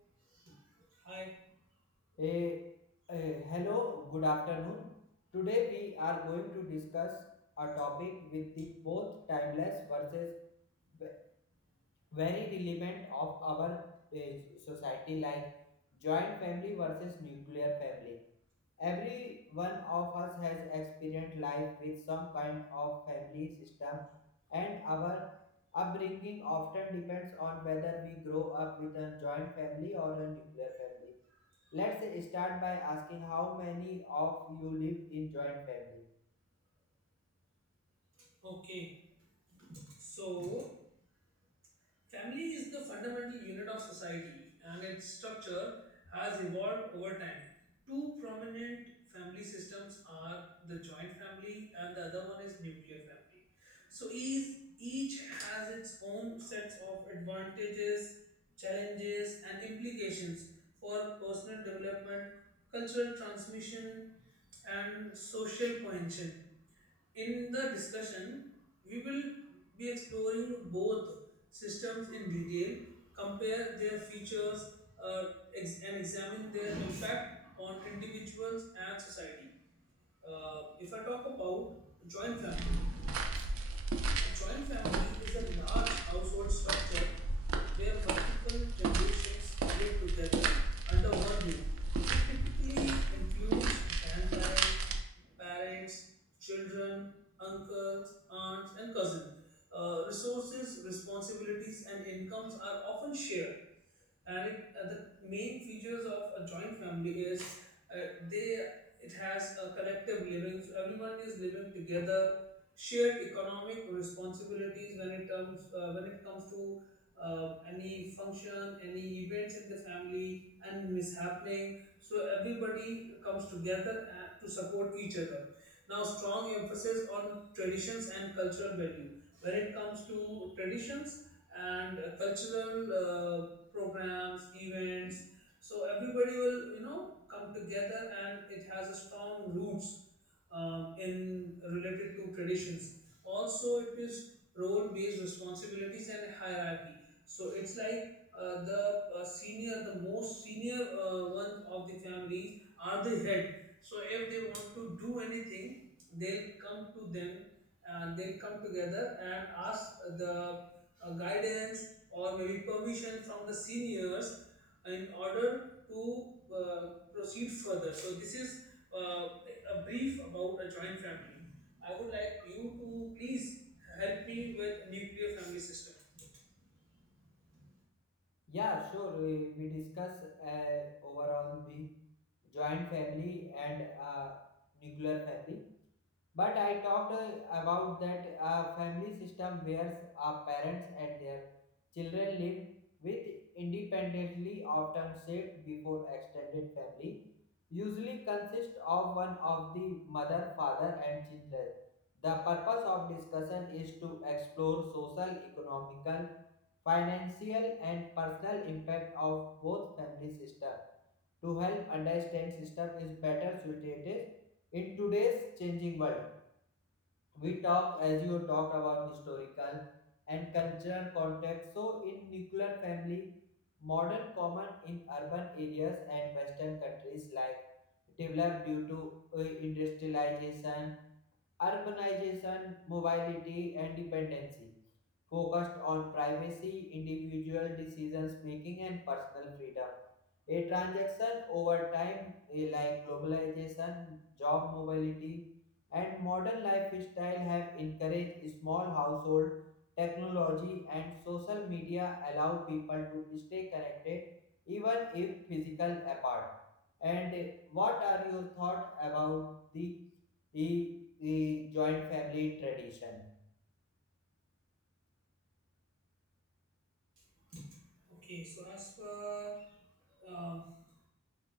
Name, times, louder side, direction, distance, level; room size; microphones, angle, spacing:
voice 1, 2.2-2.7 3.1-5.0 5.3-7.3 7.6-10.4 11.0-11.2 12.1-15.6 16.0-18.2 18.8-24.1 24.5-25.4 25.7-31.1 31.7-36.0 178.5-181.9 182.5-184.4 184.8-185.7 186.3-191.5 192.0-192.7 193.0-197.2 197.7-201.7 202.2-206.4 206.9-210.8 211.4-214.4 214.7-216.3 217.4-219.9 220.3-223.3 223.8-227.6 228.2-231.0 231.6-234.7 235.3-240.0 240.5-245.4 245.9-249.6 250.0-254.2 254.7-256.6 257.0-260.0 260.5-263.3, left 4 dB, 55° left, 0.4 m, -37 dB
voice 2, 38.4-38.9 39.5-40.7 42.1-47.4 47.9-48.8 49.1-53.2 53.6-58.1 58.6-60.4 60.8-62.2 62.7-64.0 64.6-66.4 67.1-68.4 68.8-69.3 69.7-71.1 71.5-72.8 73.1-74.6 75.0-79.5 80.2-83.5 84.2-87.3 87.7-90.5 90.8-91.6 92.1-94.9 95.2-96.0 96.4-97.1 97.4-98.0 98.3-99.3 99.7-103.5 104.2-108.7 109.0-112.3 112.8-116.8 117.1-121.7 122.1-131.1 131.5-135.2 135.6-139.9 140.5-142.9 143.2-144.2 144.5-146.9 147.3-148.0 148.3-152.5 152.8-153.5 153.9-155.7 156.1-157.4 157.8-160.6 161.0-161.8 162.1-164.3 164.6-165.6 165.9-166.9 167.1-168.5 168.9-173.5 173.8-175.8 177.5-177.6 268.3-269.5 270.2-270.7, equal, 70° right, 1.2 m, -40 dB
Footsteps Concrete A, 82.5-95.0, right 2 dB, 90° right, 0.3 m, -33 dB
3.8 x 2.5 x 2.3 m
head